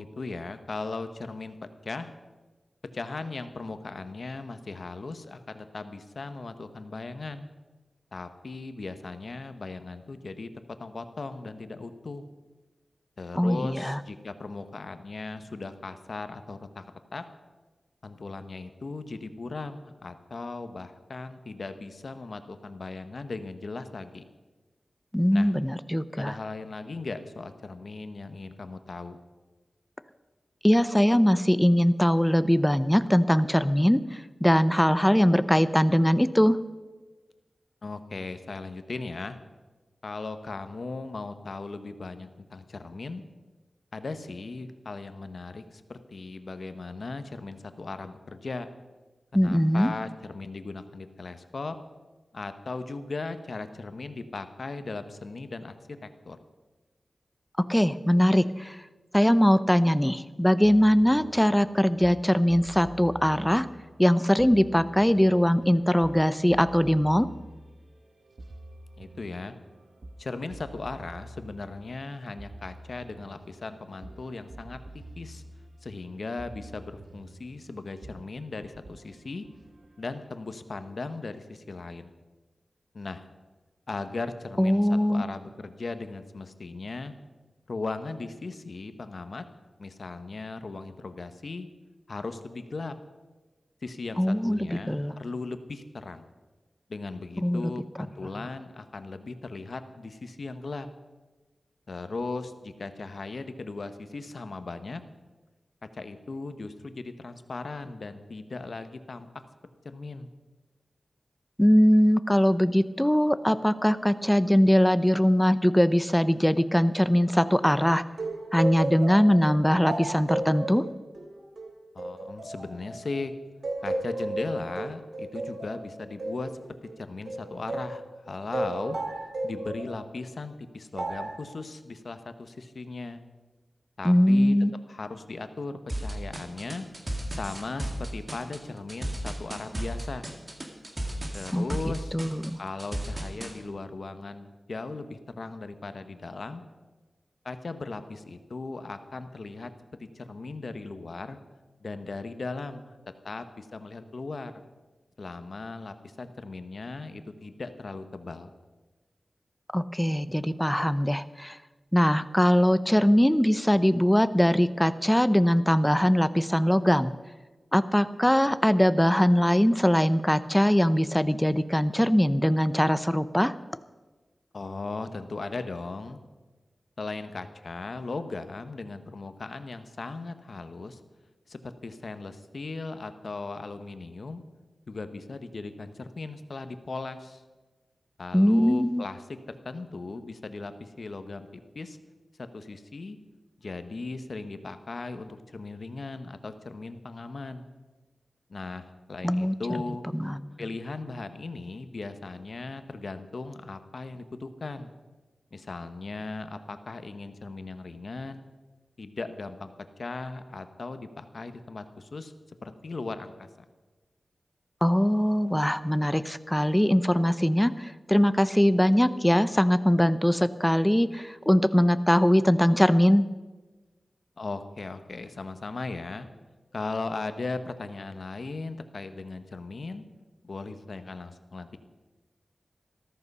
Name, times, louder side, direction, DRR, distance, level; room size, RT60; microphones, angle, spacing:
voice 1, 0.0-1.6 1.8-2.1 2.9-7.5 8.1-10.5 10.8-12.3 13.2-16.8 17.1-17.2 18.0-24.2 25.3-25.5 26.2-29.2 37.8-39.4 40.0-43.2 43.9-48.7 49.3-51.8 52.3-56.4 69.0-69.6 70.2-75.4 75.8-79.5 80.0-82.1 82.9-83.3 83.9-87.1 87.7-89.4 89.8-91.7 92.1-93.0 93.8-96.3 96.9-100.9 101.9-105.0 105.9-109.3 109.8-110.3 121.9-123.3 123.8-129.0 129.4-133.2 134.0-134.5 134.9-136.9 137.3-140.3 141.3-142.2 142.6-146.6 147.4-151.4 151.8-153.0 153.2-154.6 155.2-158.5 174.5-176.2 177.0-181.0 181.5-184.4 184.9-187.4 188.2-192.0 192.4-193.2 193.6-197.7 198.5-200.0 200.6-204.9 205.5-208.5 209.0-212.3 212.6-213.5 224.4-226.3 226.7-230.0 230.4-231.8, left 3 dB, 65° left, 10 dB, 1.1 m, -38 dB
voice 2, 13.3-14.0 25.1-26.3 30.6-36.6 49.3-49.9 57.7-58.8 59.1-63.7 64.0-67.3 84.6-85.2 94.2-95.2 97.4-97.7 111.6-118.0 118.5-120.8 134.0-134.7 141.5-141.6 142.1-142.6 159.7-161.6 161.9-167.1 167.7-173.5 188.3-189.0 199.2-199.5 200.1-200.4 214.8-223.3, equal, 5° left, 14 dB, 0.6 m, -22 dB
sound 1, 60.6-80.3, right 1 dB, 55° right, 1.0 m, -48 dB
sound 2, 118.2-123.2 123.6-128.0 128.5-130.0 131.0-131.4, right 2 dB, 80° right, 2.2 m, -33 dB
sound 3, 135.9-143.5, right 1 dB, 30° right, 2.1 m, -34 dB
14.0 x 14.0 x 5.5 m, 1.2 s
wide cardioid pair, 80°, 0 cm